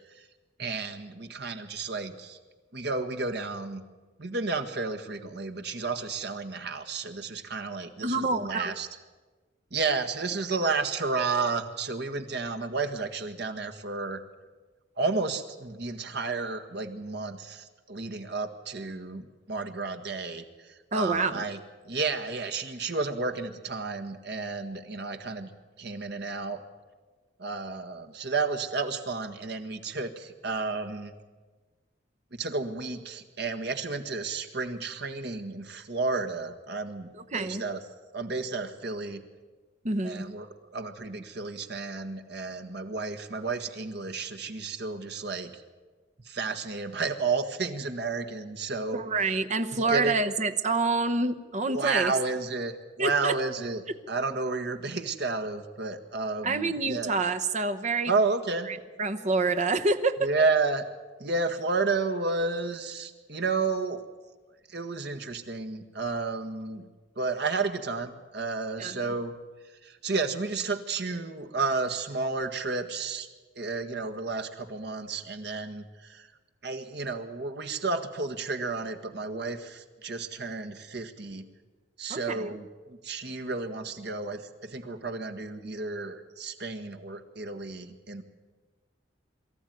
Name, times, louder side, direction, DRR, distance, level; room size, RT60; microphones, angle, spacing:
voice 1, 0.6-2.4 2.7-3.8 4.2-8.9 9.7-14.2 15.0-21.6 21.8-25.5 25.8-26.6 27.4-31.1 32.3-37.8 38.1-39.2 40.0-45.6 46.2-49.0 49.7-50.1 51.7-57.2 58.1-58.7 60.2-60.8 61.2-64.1 64.7-66.9 67.1-69.4 69.8-73.3 73.5-76.3 76.6-81.5 82.0-88.2, right 3 dB, 65° right, 7 dB, 1.6 m, -32 dB
voice 2, 8.0-8.7 20.9-21.4 37.1-37.6 39.8-40.3 48.9-52.1 53.0-53.3 56.4-58.1 58.7-60.3 68.8-69.0 82.1-82.5, right 3 dB, 40° right, 9 dB, 1.0 m, -27 dB
23.0 x 14.0 x 9.3 m, 1.3 s
head